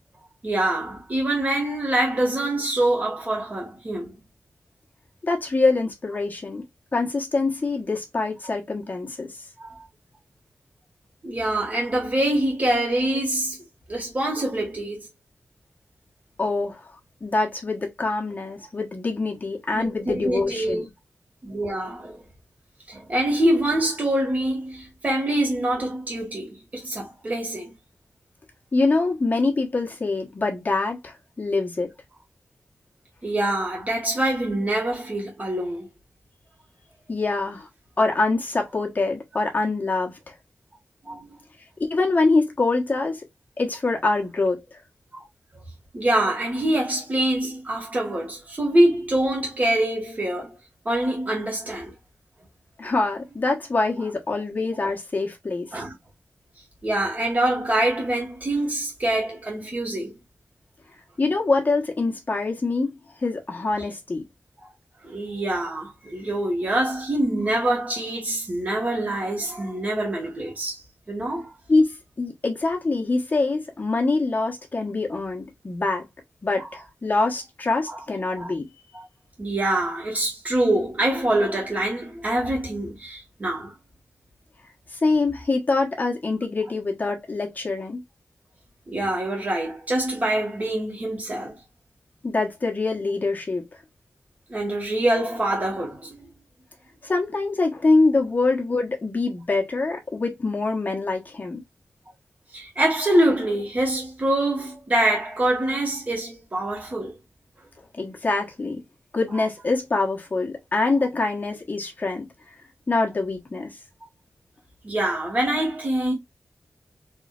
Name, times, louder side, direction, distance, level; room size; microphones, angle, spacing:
voice 1, 0.4-4.2 9.6-9.8 11.2-13.6 13.9-15.1 19.7-20.8 21.4-22.2 22.9-27.7 33.2-35.9 41.1-41.3 45.9-50.6 50.9-51.9 55.7-55.9 56.8-60.2 64.6-64.7 65.0-70.8 71.1-71.5 76.6-76.7 77.9-78.0 78.4-78.5 78.9-79.1 79.4-83.7 88.9-91.6 94.5-96.3 102.5-107.2 114.8-116.1, right 1 dB, 35° right, 1.8 m, -25 dB
voice 2, 5.2-6.6 6.9-9.3 16.4-16.8 17.2-20.8 28.7-31.9 37.1-37.7 38.0-40.3 41.9-43.2 43.6-44.6 52.8-55.7 61.2-62.9 63.2-64.2 71.7-71.9 72.2-76.0 76.4-78.6 84.9-88.0 92.2-93.6 97.0-101.6 107.9-108.8 109.1-112.2 112.9-113.7, left 3 dB, 40° left, 1.2 m, -24 dB
4.2 x 3.2 x 2.4 m
wide cardioid pair, 115°, 5 cm